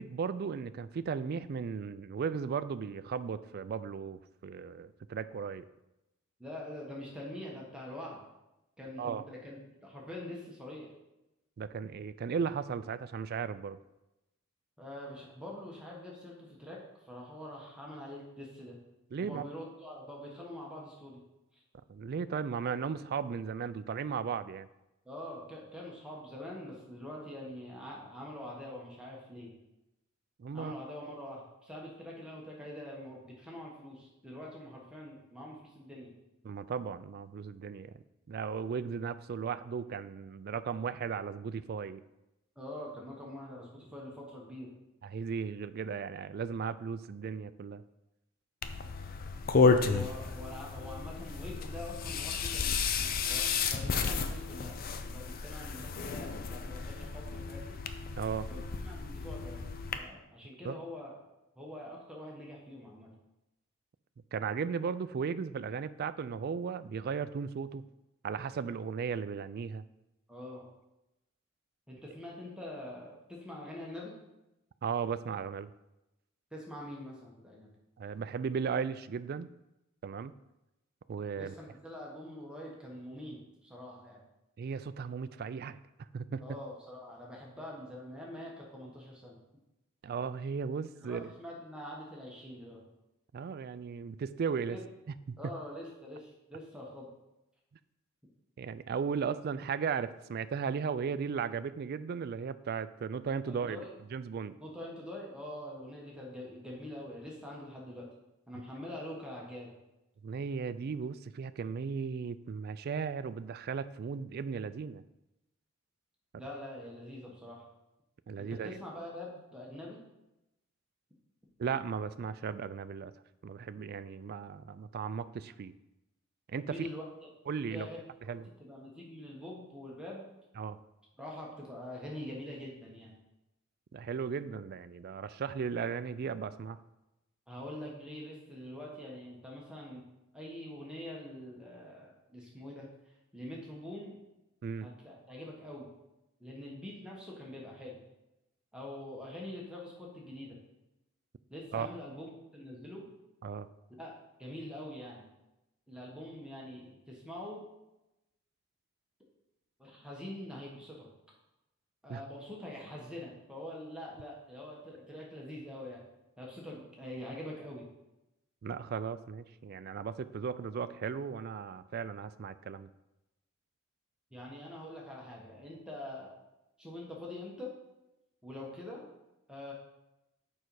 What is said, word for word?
برضو ان كان في تلميح من ويجز برضو بيخبط في بابلو في في تراك قريب. لا ده, ده مش تلميح، ده بتاع الوعد. كان اه، ده كان حرفيا لسه صريح. ده كان ايه كان ايه اللي حصل ساعتها عشان مش عارف برضو. آه مش بابلو مش عارف جاب سيرته في تراك، فراح هو راح عمل عليه الدس ده. ليه هما بقى؟ بيردوا على- بقوا بيتخانقوا مع بعض ستوري. ليه طيب؟ ما مع انهم اصحاب من زمان، دول طالعين مع بعض يعني. اه ك- كانوا صحاب زمان، بس دلوقتي يعني ع- عملوا عداوة مش عارف ليه. هم. عملوا عداوة مرة واحدة بسبب التراك اللي انا قلت لك عليه ده. هما بيتخانقوا على الفلوس دلوقتي، هم حرفيا معاهم فلوس الدنيا. ما طبعا مع فلوس الدنيا يعني، ده ويجز نفسه لوحده كان رقم واحد على سبوتيفاي. اه كان رقم واحد على سبوتيفاي لفترة كبيرة. عايز ايه غير كده يعني؟ لازم معاه فلوس الدنيا كلها. كورتي. هو هو الع- هو عامة ويجز ده أصلا لوحده كان هو بقى بيتكلم عن الناس كلها. بقى بيتكلم عن الناس اللي هي بتاعت مشاكل الحب والحاجات دي. اه. بقى بيتكلم عن بتوع الراب. عشان كده هو هو أكتر واحد نجح فيهم عامة. كان عاجبني برضو في ويجز في الاغاني بتاعته ان هو بيغير تون صوته على حسب الاغنيه اللي بيغنيها. اه أنت سمعت أنت بتسمع أغاني أجنبي؟ اه بسمع اغاني. تسمع مين مثلا في الأجنبي؟ أه بحب بيلي ايليش جدا. تمام. لسه وهي منزلة ألبوم من قريب كان مميت بصراحة يعني. صوتها مميت في اي حاجه. اه بصراحة أنا بحبها من زمان، من أيام ما هي كانت تمنتاشر سنة. اه هي بص. دلوقتي سمعت إنها عدت ال عشرين دلوقتي. اه يعني بتستوي لسه. لسه. اه لسه لسه لسه هتخبط. يعني اول اصلا حاجه عرفت سمعتها ليها وهي دي اللي عجبتني جدا، اللي هي بتاعت نو تايم تو تايم تو داي داي. جيمس بوند. نو تايم تو داي. اه الاغنيه دي كانت جا- جميله قوي، لسه عندي لحد دلوقتي. انا محملها لوكال على الجهاز. الاغنيه دي بص فيها كميه مشاعر وبتدخلك في مود ابن لذينه. لا لا هي لذيذه بصراحه. انت لذيذه بتسمع جدا. بقى راب اجنبي؟ لا ما بسمعش راب اجنبي للاسف، ما بحب يعني، ما ما تعمقتش فيه. انت في في، دلوقتي قول لي في لو في اغاني حد حلو. دلوقتي بتبقى مزيج من البوب والراب. اه بصراحه بتبقى اغاني جميله جدا يعني. ده حلو جدا ده، يعني ده رشح لي الاغاني دي ابقى اسمعها. هقول لك بلاي ليست دلوقتي. يعني انت مثلا اي اغنيه ل- آه، اللي اسمه ايه ده، لمترو بوم، امم. هت- هتعجبك قوي، لان البيت نفسه كان بيبقى حلو. او اغاني لترافيس سكوت الجديده، لسه اه. عامل البوم لسه منزله. اه. لا جميل قوي يعني. الالبوم يعني تسمعه حزين هيبسطك، آه، مبسوط هيحزنك. فهو لا لا هو تر- تراك لذيذ قوي يعني. هيبسطك هيعجبك قوي. لا خلاص ماشي، يعني انا بثق في ذوقك، ده ذوقك حلو وانا فعلا هسمع الكلام ده. يعني انا هقول لك على حاجه. انت شوف انت فاضي امتى، ولو كده آه،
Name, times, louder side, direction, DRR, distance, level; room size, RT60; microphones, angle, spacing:
voice 1, 0.0-5.7 9.0-9.3 11.6-13.8 19.1-19.4 21.9-24.7 30.4-30.7 36.4-37.9 38.3-42.0 45.0-47.8 58.2-58.5 60.6-60.8 64.3-67.8 68.2-69.8 74.8-75.7 78.0-79.5 80.0-80.3 81.1-81.5 84.6-85.8 86.1-86.6 90.0-91.3 93.3-94.8 95.3-95.4 98.6-103.8 104.1-104.5 110.2-115.0 118.3-118.8 121.6-123.1 123.4-125.7 126.5-126.9 127.5-127.9 128.3-128.4 130.6-130.8 133.9-136.8 144.6-144.9 151.7-151.9 153.4-153.7 162.1-162.2 168.6-172.9, right 6 dB, 45° right, 14 dB, 0.3 m, -36 dB
voice 2, 6.4-8.2 8.8-10.9 14.8-18.8 19.2-21.2 25.0-29.5 30.5-36.2 42.6-44.7 49.9-52.7 53.3-57.8 58.4-59.6 60.0-61.2 61.6-63.1 70.3-70.7 71.9-74.1 76.5-77.7 81.4-84.2 86.4-89.4 91.0-92.8 94.7-94.8 95.4-97.1 103.5-103.9 104.6-108.1 108.5-109.7 116.4-117.7 118.4-120.0 126.7-127.0 127.7-128.3 128.6-130.3 131.2-133.1 137.5-140.0 140.3-142.9 143.3-144.2 144.8-145.9 146.4-148.0 148.7-150.6 151.5-153.1 153.9-154.1 154.4-155.2 155.9-157.6 159.8-161.1 162.0-166.0 166.4-167.9 174.3-176.3 176.8-177.7 178.4-179.0 179.5-179.7, left 1 dB, 5° right, -3 dB, 1.3 m, -45 dB
sound 1, 48.6-60.0, left 4 dB, 45° left, 0.5 m, -32 dB
6.6 x 5.4 x 4.7 m, 0.93 s
head